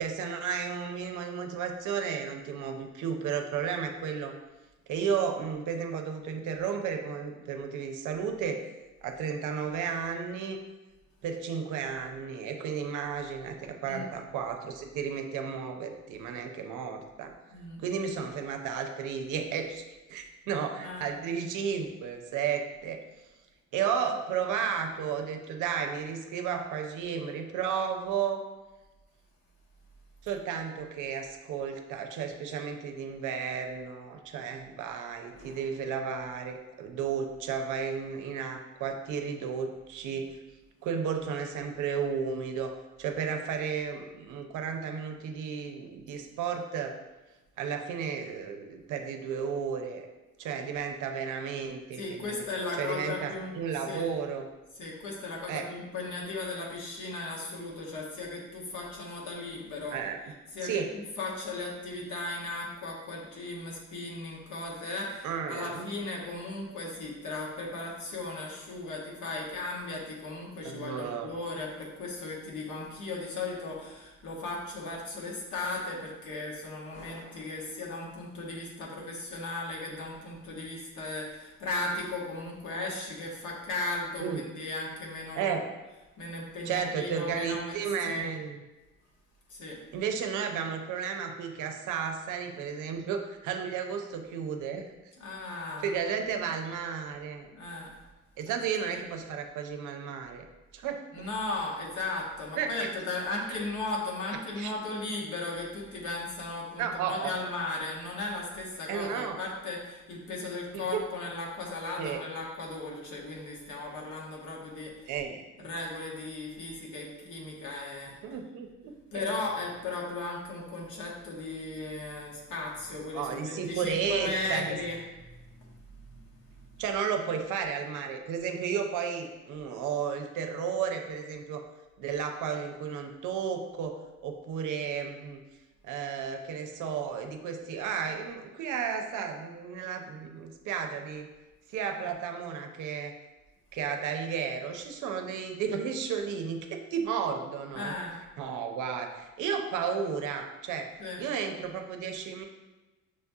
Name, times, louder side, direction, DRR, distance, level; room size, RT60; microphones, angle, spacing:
voice 1, 0.0-4.4 4.9-8.7 9.0-10.6 11.2-17.3 17.8-19.8 20.1-23.0 23.7-28.4 30.2-40.3 40.8-47.0 47.6-50.1 50.4-52.3 52.8-54.5 55.5-55.7 59.9-60.2 60.6-60.9 65.2-65.9 70.6-71.3 84.2-84.5 85.4-85.6 86.7-88.6 89.9-94.9 95.8-97.5 98.4-100.5 100.7-101.3 102.6-102.7 104.6-104.7 106.8-107.3 108.9-109.4 110.7-111.0 112.0-112.2 115.1-115.7 118.2-118.9 123.1-124.8 126.8-131.6 132.0-135.4 135.8-141.3 141.7-143.2 143.7-147.9 148.4-150.9 151.2-152.4, right 7 dB, 80° right, 5 dB, 0.6 m, -33 dB
voice 2, 17.5-17.8 20.8-21.1 35.3-35.6 51.9-53.5 53.9-54.1 54.8-60.0 60.5-85.6 86.2-87.7 88.0-88.2 89.5-89.8 95.2-95.9 97.5-98.0 98.5-98.6 98.9-99.0 101.1-115.1 115.6-118.1 119.1-126.8 147.7-148.2 151.0-151.2, left 2 dB, 75° left, -2 dB, 1.2 m, -36 dB
6.3 x 2.3 x 2.7 m, 1.1 s
cardioid pair, 90°, 30 cm